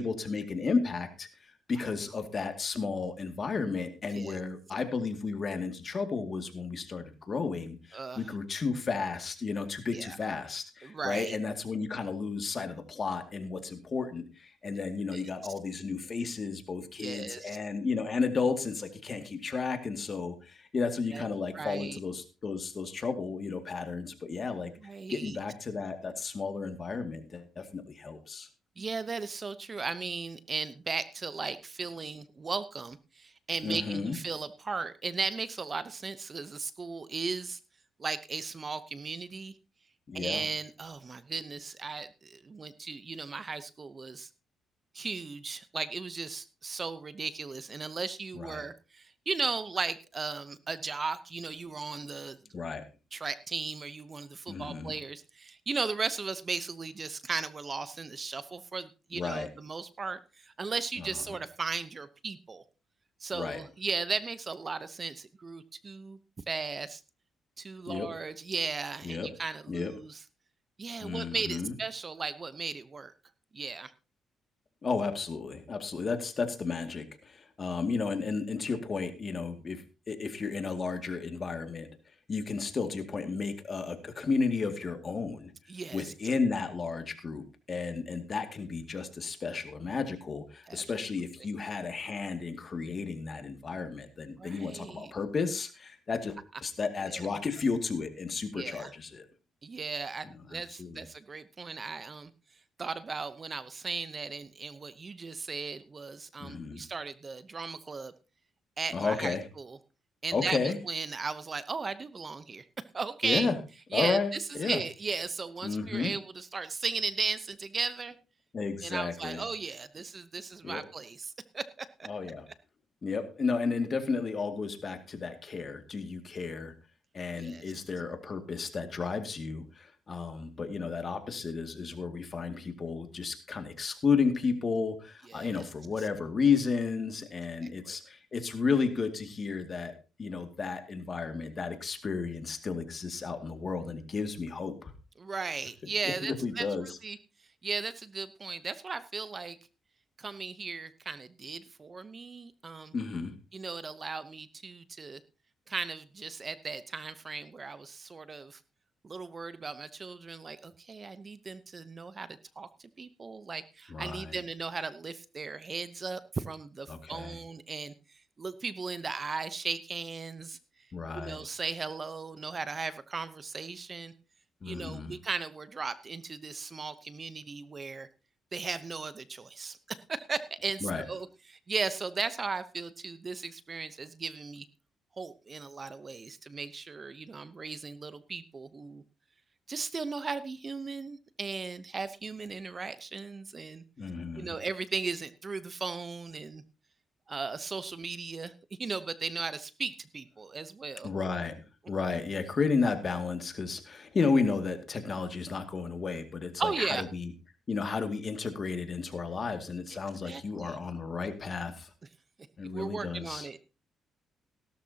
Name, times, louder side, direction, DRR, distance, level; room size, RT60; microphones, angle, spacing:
voice 1, 0.0-24.7 25.1-28.5 33.6-34.2 40.1-40.5 48.3-48.6 52.5-52.8 54.5-54.9 59.1-59.5 61.0-61.1 63.3-63.6 67.9-68.1 69.0-69.3 69.7-69.9 71.0-71.7 74.8-79.8 80.1-81.9 82.3-85.5 85.9-96.4 96.6-99.3 100.3-101.0 106.4-106.8 108.9-109.4 110.3-110.8 113.2-113.6 113.9-114.8 115.6-116.1 118.5-119.4 120.6-120.8 122.1-122.5 123.0-126.7 127.1-144.9 146.2-147.0 152.9-153.3 163.9-164.4 166.9-167.4 170.9-171.4 174.6-175.2 180.8-181.0 194.0-194.6 201.0-201.6 201.9-207.3 207.7-211.9 212.6-213.5, left 4 dB, 40° left, 7 dB, 2.2 m, -33 dB
voice 2, 10.8-11.4 14.7-14.8 15.1-15.2 17.0-17.6 21.1-21.3 21.5-22.0 24.8-25.4 28.8-37.6 38.0-39.5 40.1-44.3 44.9-52.4 53.1-62.6 63.2-66.2 66.5-67.0 67.6-70.2 70.8-73.1 73.5-73.9 85.7-86.1 90.7-90.8 94.4-95.1 97.1-97.3 98.5-98.9 99.6-102.3 102.8-108.1 108.8-109.8 110.2-112.6 112.9-113.5 113.9-118.1 118.8-122.1 127.3-127.6 135.3-135.5 137.6-138.0 145.2-146.7 147.0-147.2 147.6-149.6 150.2-152.9 153.5-155.2 155.7-158.6 159.0-167.9 168.4-170.6 171.1-174.1 174.6-178.1 178.5-184.7 185.2-189.0 189.7-193.8 194.4-196.6 197.3-198.5 198.8-201.1 206.6-207.0 209.9-210.8 212.7-213.6, right 4 dB, 35° right, 14 dB, 0.8 m, -36 dB
16.5 x 13.0 x 2.9 m, 0.31 s
cardioid pair, 90°, 0 cm